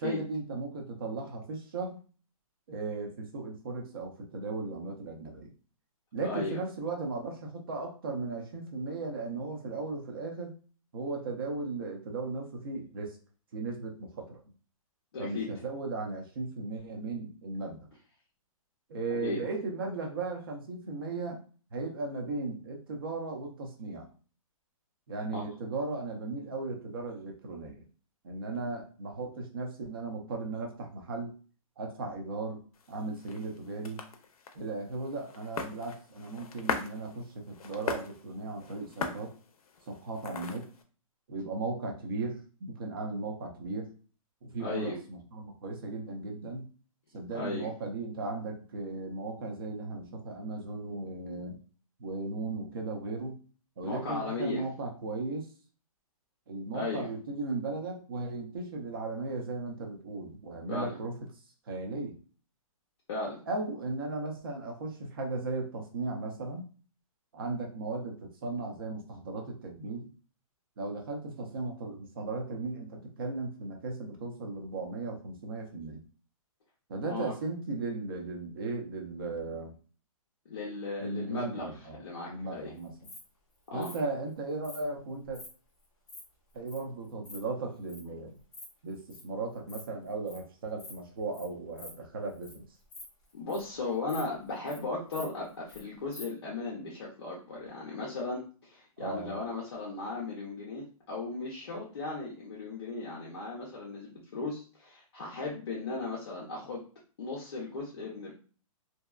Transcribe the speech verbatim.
فايده انت ممكن تطلعها في الشهر في سوق الفوركس او في التداول العملات الاجنبيه. لكن طيب. في نفس الوقت ما اقدرش احطها اكتر من عشرين في المية لان هو في الاول وفي الاخر هو تداول التداول نفسه فيه ريسك، فيه نسبه مخاطره. مش هزود عن عشرين في المية من المبلغ. بقيه المبلغ بقى ال خمسين في المية هيبقى ما بين التجاره والتصنيع. يعني آه. التجاره انا بميل قوي للتجاره الالكترونيه، ان انا ما احطش نفسي ان انا مضطر ان انا افتح محل، ادفع ايجار، اعمل سجل تجاري الى اخره. لا انا بالعكس انا ممكن ان انا اخش في التجاره الالكترونيه عن طريق سيطات صفحات على النت، ويبقى موقع كبير، ممكن اعمل موقع كبير وفي فرص محترمه كويسه جدا جدا. صدقني المواقع دي انت عندك مواقع زي اللي احنا بنشوفها امازون و... ونون وكده وغيره، مواقع عالميه، موقع كويس. الموقع أيوة. بيبتدي من بلدك وهينتشر للعالميه زي ما انت بتقول، وهيعمل لك بروفيتس خياليه فعلا. او ان انا مثلا اخش في حاجه زي التصنيع، مثلا عندك مواد بتتصنع زي مستحضرات التجميل. لو دخلت في تصنيع مستحضرات التجميل انت بتتكلم في مكاسب بتوصل ل أربعمية وخمسمية في المية. فده آه. تقسيمتي لل لل ايه لل لل للمبلغ اللي معاك مثلا. آه. انت انت ايه رايك؟ وانت ايه برضه تفضيلاتك لل لاستثماراتك مثلا، او لو هتشتغل في مشروع او هتدخلها في بيزنس؟ بص، هو انا بحب اكتر ابقى في الجزء الامان بشكل اكبر. يعني مثلا يعني اه لو انا مثلا معايا مليون جنيه، او مش شرط يعني مليون جنيه، يعني معايا مثلا نسبة فلوس، هحب ان انا مثلا اخد نص الجزء من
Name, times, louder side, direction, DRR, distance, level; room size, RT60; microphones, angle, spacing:
voice 1, 0.0-2.0 2.7-5.5 6.1-10.5 10.9-13.2 13.5-14.4 15.2-17.9 18.9-21.4 21.7-24.1 25.1-27.8 28.2-31.4 31.8-32.6 32.9-34.0 34.5-39.3 39.9-40.6 41.3-43.9 44.4-46.7 47.1-51.6 52.0-53.4 53.8-55.5 56.5-61.1 61.7-62.2 63.5-66.7 67.3-70.1 70.8-76.0 76.9-79.7 81.0-82.0 82.3-82.9 83.7-85.4 86.5-88.4 88.8-92.6 99.0-99.4, right 3 dB, 40° right, 1 dB, 0.6 m, -36 dB
voice 2, 6.2-6.6 15.1-15.5 19.1-19.4 25.3-25.4 44.6-45.0 47.3-47.7 53.8-54.6 56.7-57.1 60.7-60.9 63.1-63.4 77.1-77.3 80.5-81.7 82.0-82.7 83.7-83.9 93.3-106.8 107.2-108.3, left 3 dB, 45° left, -4 dB, 0.7 m, -36 dB
sound 1, 32.7-40.8, left 5 dB, 85° left, 0.5 m, -40 dB
Insect, 82.8-83.2 83.8-84.0 84.6-84.8 85.3-85.5 85.8-86.2 86.7-86.8 87.0-87.4 87.9-88.0 88.4-88.7 88.9-89.2 89.6-89.8 90.1-90.4 90.8-91.0 91.3-91.4 91.8-91.9 92.3-92.5 92.8-93.7 94.1-94.2 94.5-94.8 95.1-95.8 96.1-96.2, left 3 dB, 15° left, 0.4 m, -47 dB
2.7 x 2.2 x 2.3 m, 0.39 s
hypercardioid pair, 175°, 18 cm